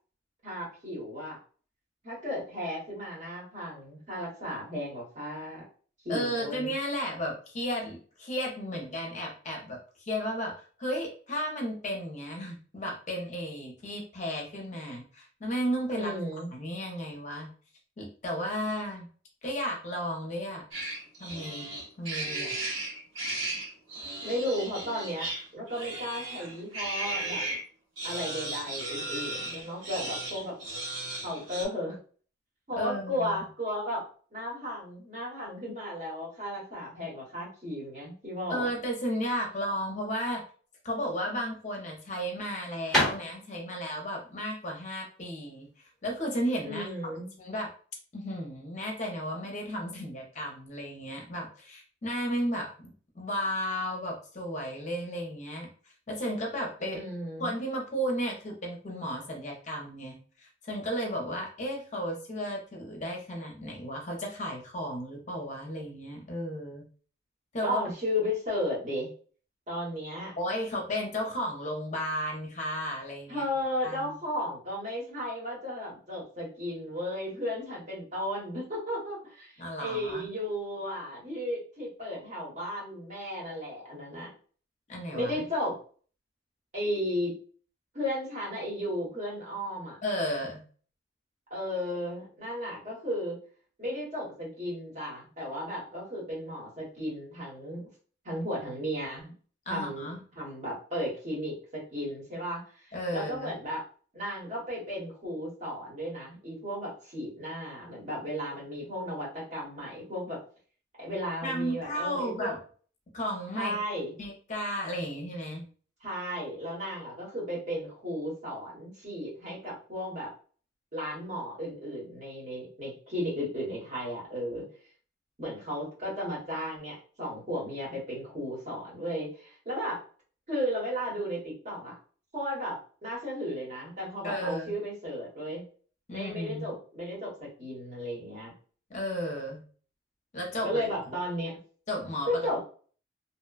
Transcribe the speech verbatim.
ทาผิวอะถ้าเกิดแพ้ขึ้นมาหน้าพังค่ารักษาแพงกว่าค่าครีเออมอ้นก็เนี้ยแหละแบบเครียดเครียดเหมือนกันแอบแอบแบบเครียดว่าแบบเฮ้ยถ้ามันเป็นอย่างเงี้ยแบบเป็นเอที่แพ้ขึ้นมาแล้วแม่งต้องไปอืรักษาม นี่ยังไงวะแต่ว่าก็อยากลองด้วยอะทำไงทำไงดีอะไม่รู้เพราะตอนเนี้ยแล้วก็ไม่กล้าใช้ยี่ห้อแบบอะไรใดๆอื่นๆนอกจากแบบพวกแบบเคาน์เตอร์เพเอราะว่ากลัวอกลัวแบบหน้าพังหน้าพังขึ้นมาแล้วค่ารักษาแพงกว่าค่าครีมไงที่บอเออกแต่ฉันอยากลองเพราะว่าเขาบอกว่าบางคนอ่ะใช้มาแล้วนะใช้มาแล้วแบบมากกว่าห้าปีแล้วคือฉันเห็นอืนะเขาฉัมนแบบอือหือแน่ใจนะว่าไม่ได้ทำศัลยกรรมอะไรเงี้ยแบบหน้าแม่งแบบวาวแบบสวยเลยอะไรเงี้ยแล้วฉันก็แบบไปอืคนที่มมาพูดเนี่ยคือเป็นคุณหมอศัลยกรรมไงฉันก็เลยบอกว่าเอ๊ะเขาเชื่อถือได้ขนาดไหนวะเขาจะขายของหรือเปล่าวะอะไรเงี้ยเออเธอก็ว่า เอาชื่อไปเสิร์ชดิตอนเนี้ยโอ้ยเขาเป็นเจ้าของโรงพยาบาลค่ะอะไรเธอเงี้ยอ่ะเจ้าของก็ไม่ใช่ว่าจะแบบจบสกินเว้ยเพื่อนฉันเป็นต้น อ๋อ เหรอไอ้ยูอ่ะที่ที่เปิดแถวบ้านแม่นั่นแหละอันนั้นอ่ะอันไหนวะไม่ได้จบไอ้เพื่อนฉันอะไอ้ยูเพื่อนอ้อมอ่ะ เออเออนั่นน่ะก็คือไม่ได้จบสกินจ้ะแต่ว่าแบบก็คือเป็นหมอสกินทั้งทั้งผัวทั้งเมียทอ๋อฮะำทำแบบเปิดคลินิกสกินใช่ป่ะเแล้วก็เหมือนออแบบนางก็ไปเป็นครูสอนด้วยนะอีพวกแบบฉีดหน้าเหมือนแบบเวลามันมีพวกนวัตกรรมใหม่พวกแบบไอ้เวลามันมีนำเข้าแบบเออไอ้พวกแบบของใหใช่ ม่อเมริกาอะไรอย่างงี้ใช่ไหมใช่แล้วนางอ่ะก็คือไปเป็นครูสอนฉีดให้กับพวกแบบร้านหมออื่นๆในในในคลินิกอื่นๆในไทยอ่ะเออเหมือนเขาก็จะมาจ้างเนี่ยสองผัวเมียไปเป็นครูสอนเว้ยแล้วแบบคือเราเวลาดูในติ๊กต็อกอ่ะโคตรแบบน่าเชื่อถือเลยนะแต่พอเแบบเอาชื่อออไปเสิร์ชเว้ยอืไม่ไม่ได้จบมไม่ได้จบสกินอะไรอย่างเงี้ยเออแล้วจบเลยก็เลยแบบตอนเนี้ยจบหมอประก็จบ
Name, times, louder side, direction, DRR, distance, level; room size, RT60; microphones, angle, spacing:
voice 1, 0.4-1.4 2.0-5.6 6.0-6.7 16.0-16.5 24.2-27.4 28.0-30.6 31.2-32.0 32.7-34.0 34.3-38.7 46.6-47.3 56.9-57.5 67.6-69.1 69.7-70.4 73.3-84.3 85.1-85.8 86.7-87.3 87.9-90.0 91.5-93.4 93.8-97.9 98.2-99.3 99.7-100.1 100.4-103.8 104.1-110.4 111.0-112.6 113.5-114.1 116.0-120.3 120.9-124.7 125.4-130.0 130.5-131.9 132.3-135.6 136.1-138.5 140.6-141.6 142.3-142.6, equal, 40° right, -4 dB, 1.1 m, -34 dB
voice 2, 6.1-16.1 16.5-17.5 18.0-19.1 19.4-20.6 21.2-21.7 22.0-22.5 32.7-33.3 38.5-40.4 40.8-47.7 48.1-52.7 53.1-55.7 56.1-57.0 57.4-66.9 67.5-67.8 70.4-73.4 73.8-74.1 79.6-80.3 84.9-85.3 90.0-90.6 99.7-100.2 102.9-103.5 111.4-112.6 113.1-113.8 114.2-115.6 134.2-134.7 136.1-136.7 138.9-139.6 140.3-140.8 141.9-142.3, equal, 40° left, 1 dB, 0.6 m, -34 dB
sound 1, 20.7-27.6 28.0-31.6, right 2 dB, 85° right, 1.4 m, -36 dB
Window Close, 41.1-46.7, left 1 dB, ahead, 0.9 m, -33 dB
2.8 x 2.1 x 2.3 m, 0.42 s
head